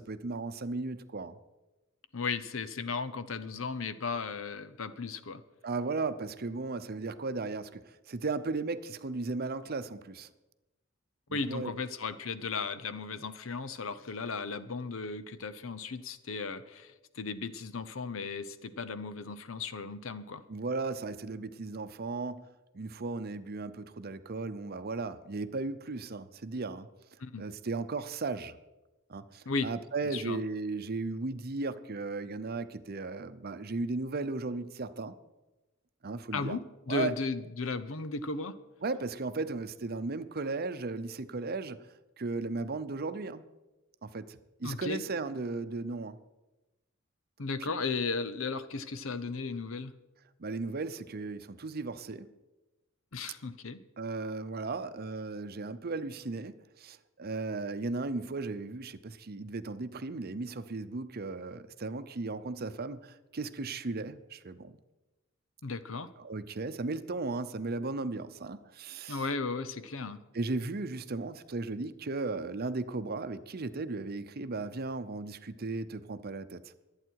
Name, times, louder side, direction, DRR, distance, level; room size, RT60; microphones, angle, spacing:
voice 1, 0.0-1.4 5.6-10.3 11.3-11.7 20.5-22.4 22.7-26.9 27.4-28.6 29.1-35.2 36.0-36.6 36.9-37.1 38.8-41.9 42.2-43.5 44.0-46.2 47.6-47.7 50.4-52.3 54.0-64.8 66.2-69.2 70.3-76.7, right 3 dB, 50° right, 12 dB, 0.7 m, -36 dB
voice 2, 2.1-5.4 11.3-20.4 27.2-27.4 29.5-29.7 30.1-30.4 36.3-38.5 44.6-45.0 47.4-49.9 53.1-53.8 65.6-66.1 69.1-70.2, left 4 dB, 75° left, 13 dB, 0.9 m, -35 dB
23.0 x 8.7 x 4.7 m, 1.1 s
head